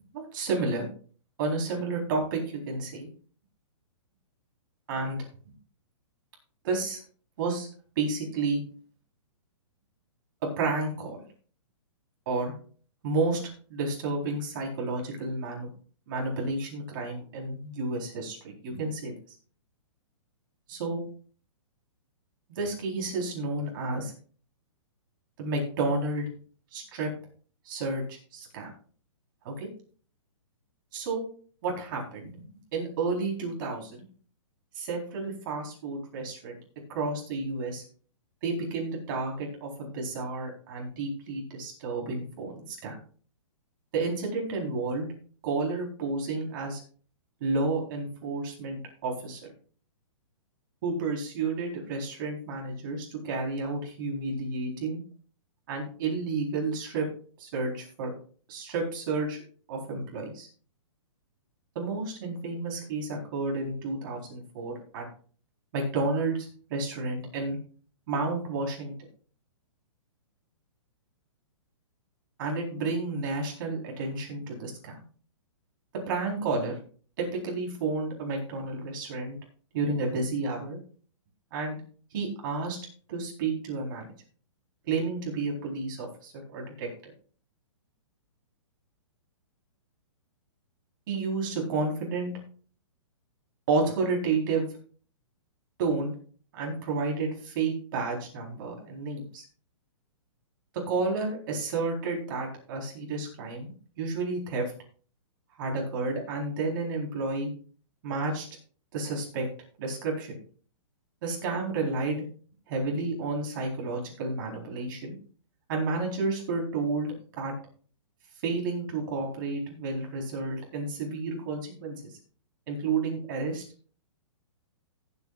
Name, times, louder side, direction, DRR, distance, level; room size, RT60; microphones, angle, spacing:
voice 1, 0.1-0.9 1.4-3.1 4.9-5.5 6.6-7.0 7.4-7.7 8.0-8.6 10.4-11.1 12.3-12.5 13.0-13.4 13.7-15.7 16.1-19.1 20.7-21.0 22.5-24.1 25.4-26.3 26.7-27.1 27.6-28.7 29.4-29.7 30.9-31.2 31.6-32.3 32.7-34.1 34.7-36.6 36.9-37.8 38.4-43.0 43.9-45.1 45.4-46.8 47.4-49.4 50.8-55.0 55.7-57.1 57.4-58.1 58.5-59.4 59.7-60.5 61.7-65.1 65.7-67.6 68.1-69.1 72.4-75.0 76.1-76.8 77.2-79.4 79.7-80.8 81.5-81.8 82.1-82.8 83.1-84.1 84.9-86.9 91.1-92.3 93.7-94.7 95.8-96.1 96.5-99.4 100.9-104.7 105.6-107.5 108.0-108.5 108.9-109.5 109.8-110.4 111.2-112.2 112.7-115.1 115.7-117.6 118.4-122.1 122.7-123.6, right 3 dB, 40° right, 0 dB, 4.1 m, -31 dB
17.5 x 8.2 x 2.5 m, 0.42 s
hypercardioid pair, 165°, 17 cm